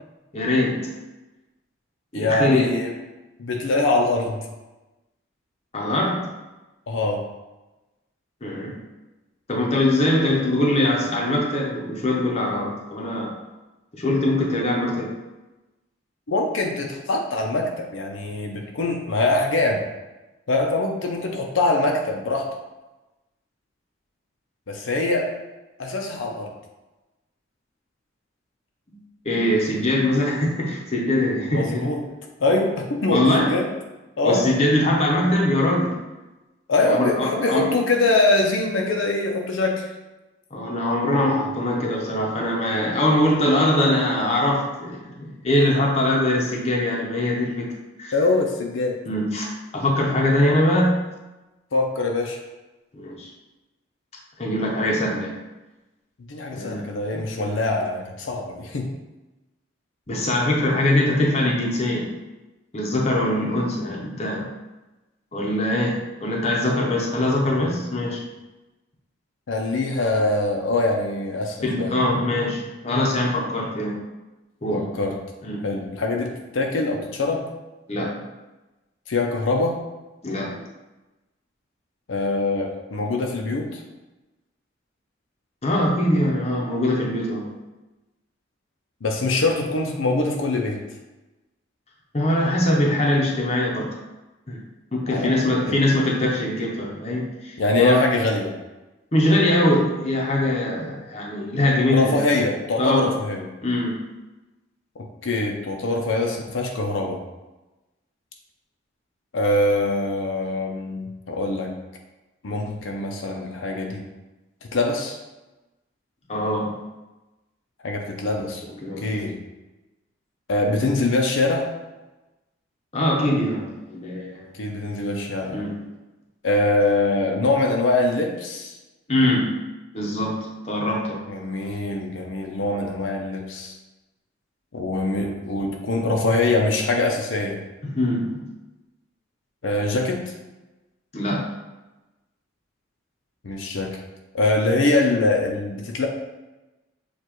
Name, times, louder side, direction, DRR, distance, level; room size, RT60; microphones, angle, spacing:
voice 1, 0.3-0.9 2.1-2.8 5.7-6.3 8.4-8.8 9.5-13.3 13.9-15.1 29.2-31.9 32.5-32.6 33.1-33.6 34.2-36.0 36.8-37.7 40.5-47.7 48.0-48.2 49.0-51.0 52.9-53.3 54.4-55.4 56.5-56.9 57.1-57.2 60.1-62.2 62.7-64.5 65.3-68.2 71.6-74.0 74.6-74.9 75.4-75.7 77.9-78.2 80.2-80.6 85.6-87.5 92.1-94.0 94.5-94.6 94.9-98.0 99.1-102.2 102.8-103.1 103.6-104.0 116.3-116.8 118.8-119.1 122.9-124.4 125.5-125.8 129.1-129.6 129.9-131.2 137.8-138.4 141.1-141.4, left 1 dB, 30° left, -2 dB, 0.7 m, -22 dB
voice 2, 2.1-2.9 3.4-4.5 6.9-7.2 16.3-19.8 20.5-22.5 24.7-25.3 25.8-26.5 31.5-32.0 32.4-33.7 34.2-34.5 36.7-39.9 48.1-49.0 51.7-52.4 56.3-58.9 69.5-71.9 74.7-75.2 75.6-77.5 79.1-79.8 82.1-83.8 89.0-90.8 95.1-95.3 95.7-95.8 97.6-98.6 101.9-103.5 105.0-107.2 109.3-111.8 112.4-114.0 114.7-115.2 117.8-118.6 119.0-119.4 120.5-121.7 124.6-125.6 126.4-128.8 131.3-133.8 134.7-137.6 139.6-140.3 143.4-144.0 144.3-146.1, left 2 dB, 75° left, 2 dB, 0.5 m, -23 dB
6.7 x 2.4 x 3.0 m, 1.1 s
head